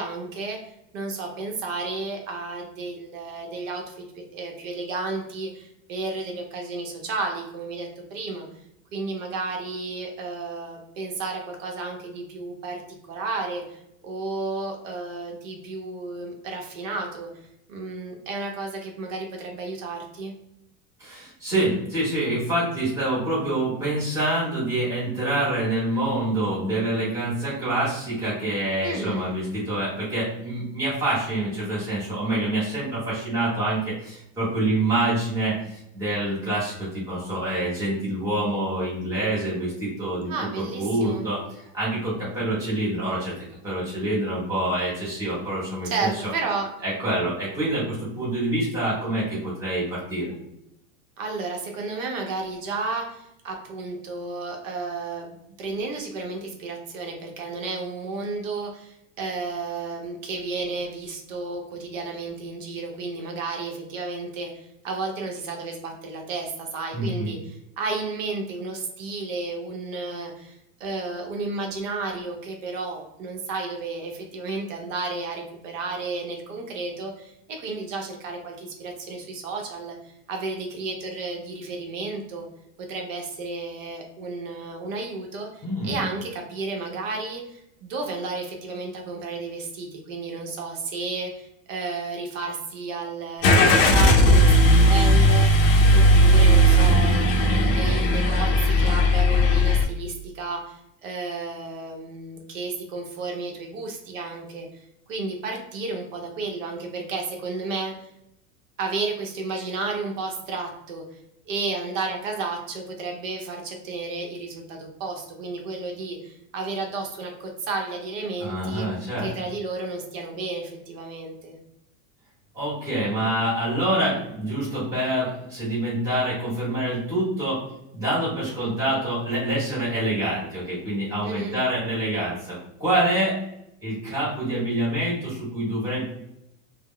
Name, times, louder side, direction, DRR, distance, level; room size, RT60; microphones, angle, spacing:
voice 1, 0.0-8.5 8.9-12.8 13.1-17.3 17.7-20.3 28.8-29.3 40.2-41.3 45.8-46.7 51.2-55.3 55.6-82.5 82.8-97.2 97.6-107.9 108.8-111.0 111.5-118.9 119.2-121.6 131.2-131.6, right 3 dB, 75° right, 2 dB, 0.7 m, -32 dB
voice 2, 21.0-40.3 40.8-43.3 43.6-46.1 46.8-50.3 66.9-67.3 85.6-86.0 118.4-119.3 122.5-127.6 127.9-133.4 133.8-136.1, right 1 dB, 10° right, -9 dB, 0.9 m, -26 dB
Car / Engine starting, 93.4-99.8, equal, 50° left, 0.5 m, -17 dB
2.1 x 2.0 x 3.6 m, 0.82 s
supercardioid pair, 175°, 39 cm